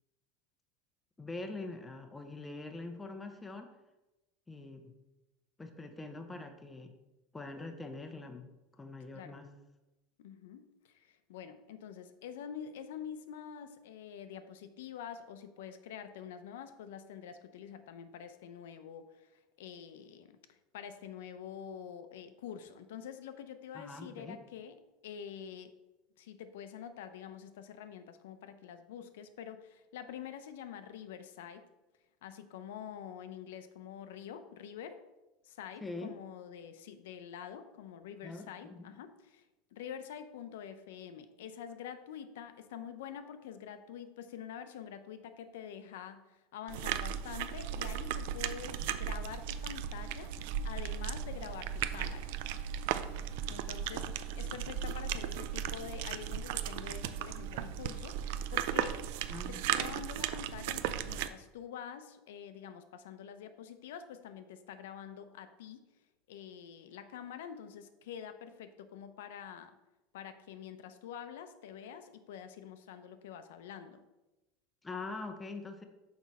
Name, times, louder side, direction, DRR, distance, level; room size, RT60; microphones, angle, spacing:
voice 1, 1.2-3.7 4.5-4.9 5.6-6.9 7.3-8.5 8.8-9.5 23.7-24.4 35.8-36.2 38.2-38.8 59.3-59.7 74.8-75.8, left 3 dB, 10° left, 6 dB, 0.4 m, -43 dB
voice 2, 10.2-19.3 19.6-24.8 25.0-25.7 26.2-31.6 32.2-35.0 35.4-39.4 39.7-52.3 53.5-54.1 54.3-59.0 59.4-65.8 66.3-69.7 70.1-74.0, left 8 dB, 85° left, 9 dB, 0.6 m, -46 dB
sound 1, 46.7-61.3, right 9 dB, 55° right, 0.3 m, -36 dB
6.1 x 5.2 x 4.1 m, 1.0 s
supercardioid pair, 180°, 0 cm